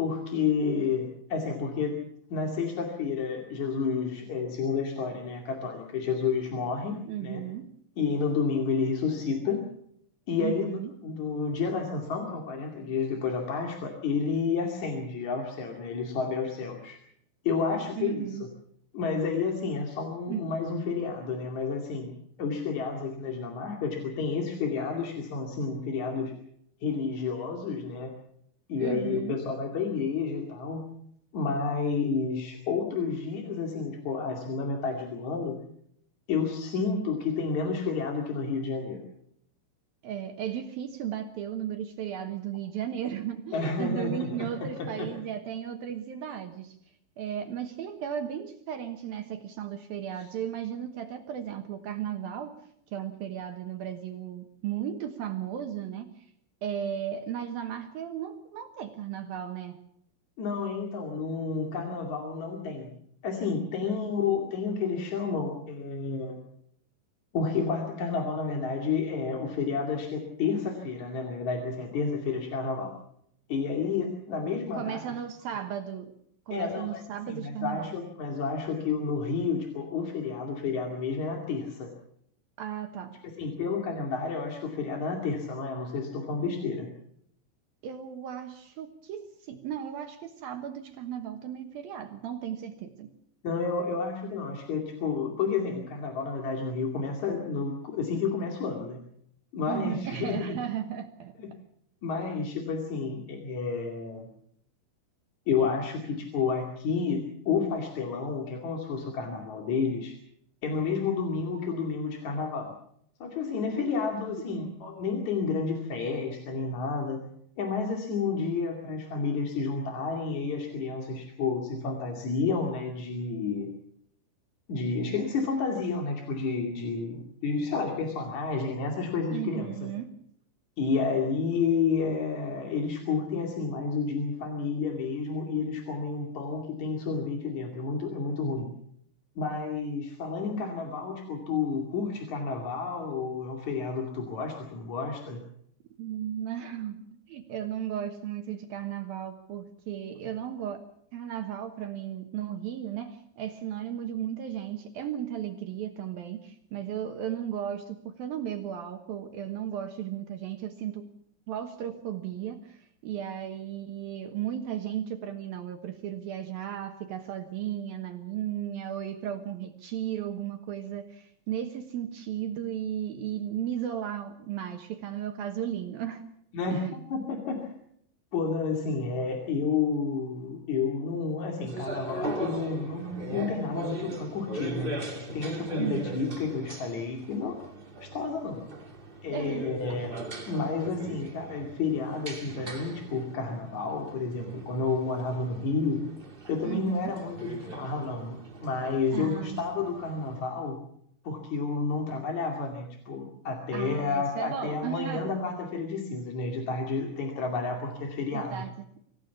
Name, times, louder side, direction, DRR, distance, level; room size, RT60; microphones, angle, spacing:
voice 1, 0.0-2.0 2.3-7.4 8.0-9.6 10.3-10.7 11.0-17.0 17.4-18.5 18.9-26.3 26.8-28.1 28.7-30.8 31.3-35.6 36.3-39.1 43.5-45.1 60.4-62.9 63.2-66.4 67.3-72.9 73.5-75.0 76.5-81.9 83.4-86.9 93.4-99.0 99.5-100.6 101.4-101.5 102.0-104.3 105.5-110.1 110.6-112.7 113.2-117.2 117.6-123.7 124.7-129.9 130.8-138.7 139.4-145.4 176.5-177.7 178.3-184.9 185.3-187.6 188.0-188.6 189.2-190.1 190.5-196.0 196.5-200.8 201.2-208.6, left 5 dB, 45° left, 2 dB, 3.3 m, -30 dB
voice 2, 7.1-7.7 10.4-10.9 18.0-18.4 20.3-20.4 28.8-29.4 40.0-46.8 47.2-52.5 52.9-56.3 56.6-59.8 74.7-76.1 76.5-77.9 82.6-83.2 87.8-93.1 99.7-101.4 113.7-114.0 114.5-114.7 129.3-130.1 146.0-150.8 151.1-161.1 161.5-176.2 176.7-176.9 185.8-186.2 189.3-189.7 196.6-197.1 199.1-199.6 203.7-205.4 208.3-208.9, right 10 dB, 65° right, 6 dB, 2.7 m, -35 dB
sound 1, 181.7-200.4, right 2 dB, 25° right, 1.2 m, -40 dB
25.5 x 16.0 x 7.1 m, 0.69 s
omnidirectional pair, 5.2 m